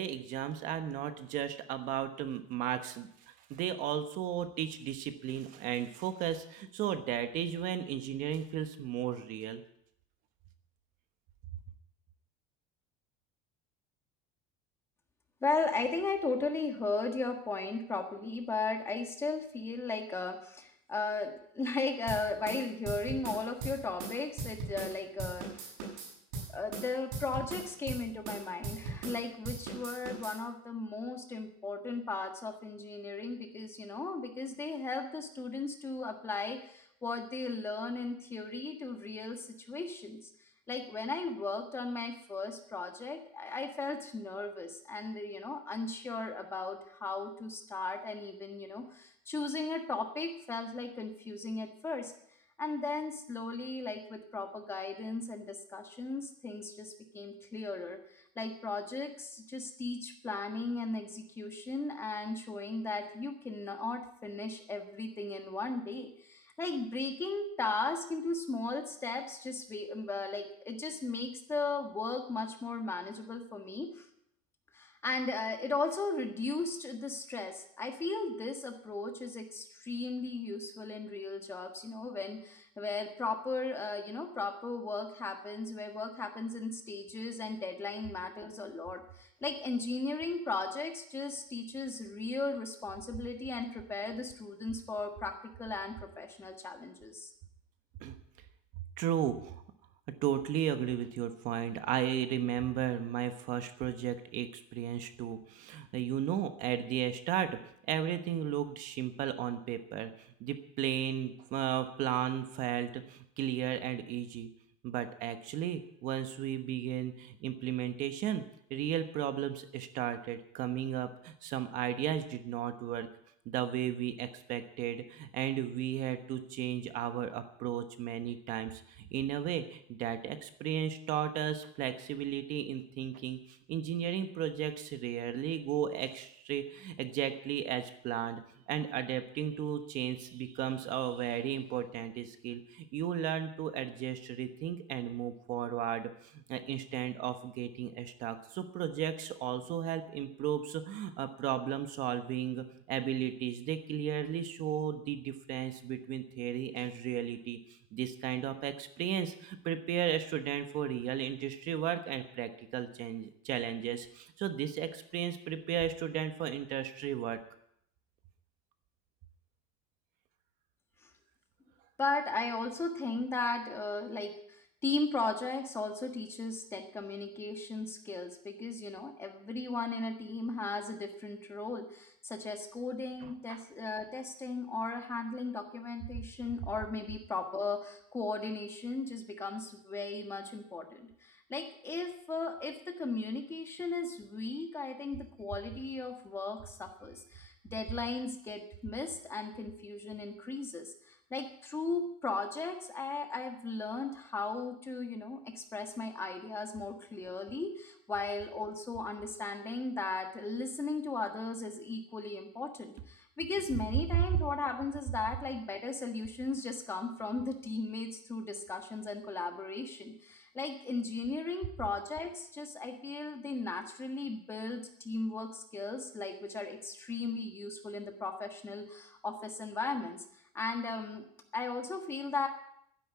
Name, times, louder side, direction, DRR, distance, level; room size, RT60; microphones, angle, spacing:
voice 1, 0.0-9.6 98.0-98.1 99.0-99.6 100.2-107.6 107.9-114.5 114.8-118.4 118.7-123.1 123.4-138.4 138.7-157.6 157.9-167.4 183.2-183.6, right 10 dB, 50° right, 10 dB, 1.1 m, -35 dB
voice 2, 15.4-25.7 26.5-52.1 52.6-74.1 74.7-97.3 172.0-230.2 230.5-231.2 231.5-232.5, left 3 dB, 15° left, 5 dB, 1.4 m, -37 dB
sound 1, 22.1-24.9 25.2-29.2 29.4-30.4, right 4 dB, 75° right, 7.2 m, -39 dB
12.0 x 10.5 x 8.5 m, 0.71 s
cardioid pair, 170°, 18 cm